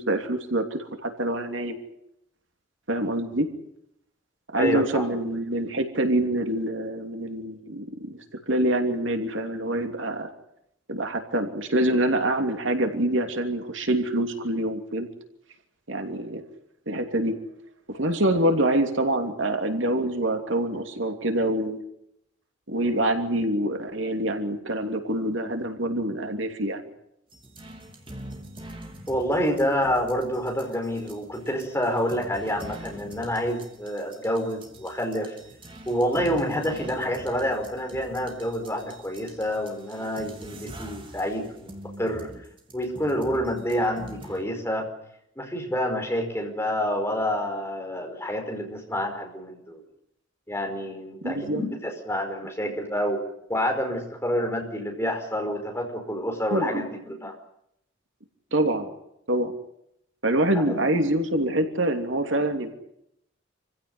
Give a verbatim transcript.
الفلوس تبقى بتدخل حتى لو انا نايم. فاهم قصدي؟ عايز ايوه اوصل صح. لل- للحتة دي من ال من الاستقلال يعني المالي. فاهم اللي هو يبقى يبقى حتى مش لازم ان انا اعمل حاجة بايدي عشان يخش لي فلوس كل يوم. فهمت يعني الحتة دي. وفي نفس الوقت برضو عايز طبعا اتجوز واكون اسرة وكده و... ويبقى عندي عيال يعني. والكلام ده كله ده هدف برضو من اهدافي يعني. والله ده برضو هدف جميل، وكنت لسه هقول لك عليه عامة ان انا عايز اتجوز واخلف. والله ومن هدفي ده الحاجات اللي بدأ ربنا بيها ان انا اتجوز واحدة كويسة، وان انا يكون بيتي سعيد ومستقر، وتكون الامور المادية عندي كويسة، مفيش بقى مشاكل بقى ولا الحاجات اللي بنسمع عنها اليومين دول. يعني انت اكيد بالظبط. بتسمع عن المشاكل بقى و- وعدم الاستقرار المادي اللي بيحصل وتفكك الاسر والحاجات دي كلها. طبعا طبعا. فالواحد عايز يوصل لحتة ان هو فعلا يبقى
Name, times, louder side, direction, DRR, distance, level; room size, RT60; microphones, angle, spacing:
voice 1, 0.0-1.8 2.9-3.5 4.5-8.2 8.5-10.3 10.9-15.1 15.9-16.4 16.9-17.4 17.9-21.8 22.7-26.8 51.2-51.6 56.5-56.8 58.5-58.9 59.3-59.5 60.2-62.7, right 1 dB, 70° right, 5 dB, 3.0 m, -25 dB
voice 2, 4.5-5.1 29.1-35.3 35.8-41.7 42.0-42.3 42.7-44.9 45.4-49.8 50.5-53.2 53.5-57.3 60.5-61.0, equal, 15° left, 2 dB, 5.1 m, -28 dB
sound 1, 27.3-44.4, right 1 dB, 25° right, 3.1 m, -44 dB
27.0 x 16.0 x 9.7 m, 0.78 s
head